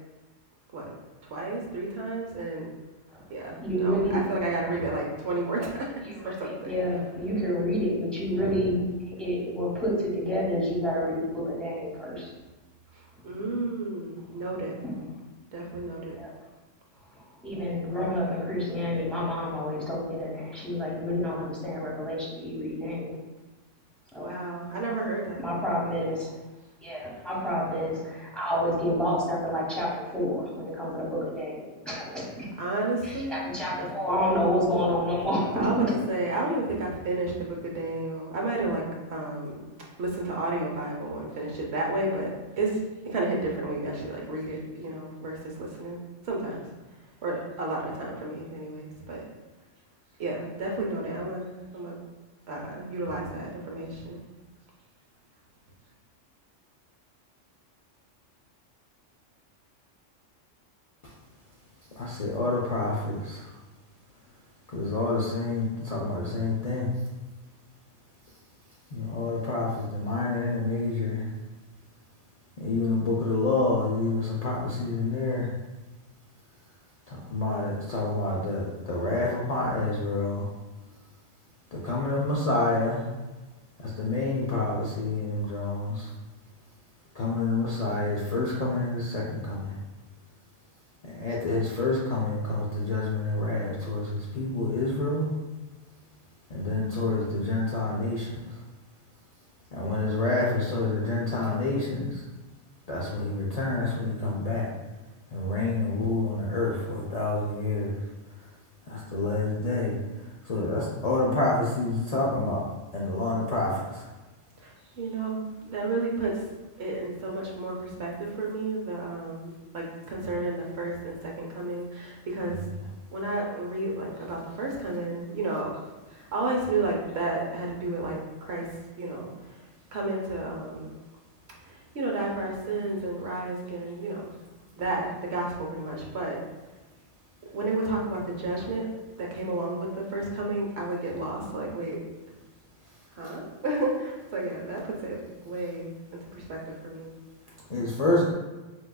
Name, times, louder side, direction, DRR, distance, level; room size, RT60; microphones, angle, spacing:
voice 1, 1.2-2.7 3.3-5.9 6.2-6.7 8.3-8.6 12.9-14.8 15.5-16.2 24.2-25.4 32.6-33.5 35.5-38.8 39.1-39.7 40.0-46.0 46.2-49.2 50.2-52.0 52.5-54.2 114.6-116.5 116.8-122.7 123.1-125.7 126.1-131.0 131.6-134.4 134.8-136.4 137.5-138.9 139.2-142.0 143.1-145.2 145.4-147.1, right 2 dB, 65° right, -1 dB, 0.8 m, -32 dB
voice 2, 3.6-4.2 6.2-6.4 6.7-8.8 9.2-12.3 14.8-15.0 16.1-16.3 17.4-23.1 24.1-24.4 25.4-26.4 26.8-32.5 33.0-35.9, equal, ahead, -6 dB, 0.8 m, -29 dB
voice 3, 62.0-63.4 64.7-66.9 68.9-71.2 72.6-75.5 77.1-80.5 81.7-83.0 84.0-86.1 87.2-89.7 91.1-95.3 96.5-98.3 99.7-102.2 102.9-104.7 105.3-107.9 108.9-109.9 110.5-112.6 112.9-113.8 147.7-148.3, left 2 dB, 80° left, -5 dB, 0.3 m, -28 dB
4.5 x 2.3 x 2.2 m, 1.2 s
omnidirectional pair, 1.3 m